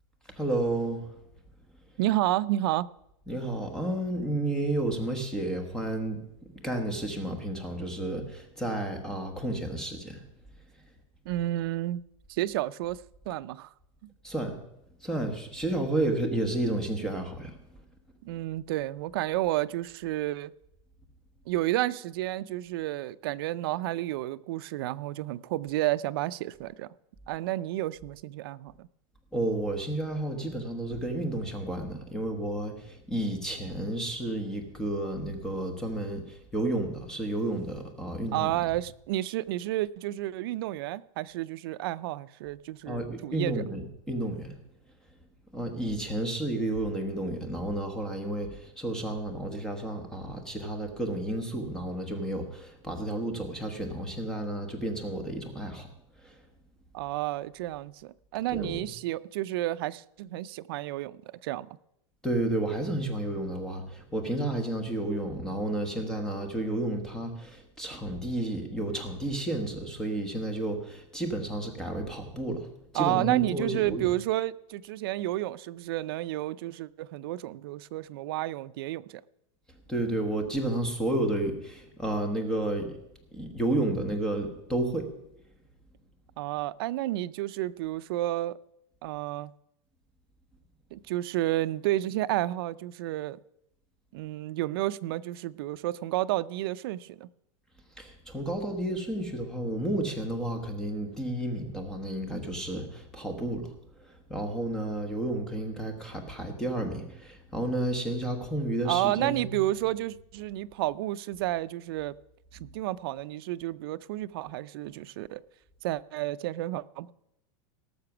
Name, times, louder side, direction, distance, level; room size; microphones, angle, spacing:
voice 1, 0.3-1.2 3.3-10.3 14.2-14.6 15.0-17.6 29.3-38.5 42.9-44.6 45.5-55.9 56.2-56.4 58.5-58.8 62.2-72.7 72.9-74.0 79.9-83.0 83.3-85.1 98.0-103.7 104.0-109.6, right 1 dB, 5° left, 1.1 m, -31 dB
voice 2, 2.0-2.9 11.3-12.0 12.3-13.7 14.0-14.1 18.2-20.5 21.5-26.9 27.3-28.9 38.3-43.5 56.9-61.7 72.9-79.2 86.4-88.6 89.0-89.5 90.9-93.4 94.1-97.3 108.8-112.2 112.6-115.4 115.8-117.1, right 15 dB, 50° right, 0.4 m, -31 dB
18.0 x 6.7 x 5.9 m
supercardioid pair, 175°, 16 cm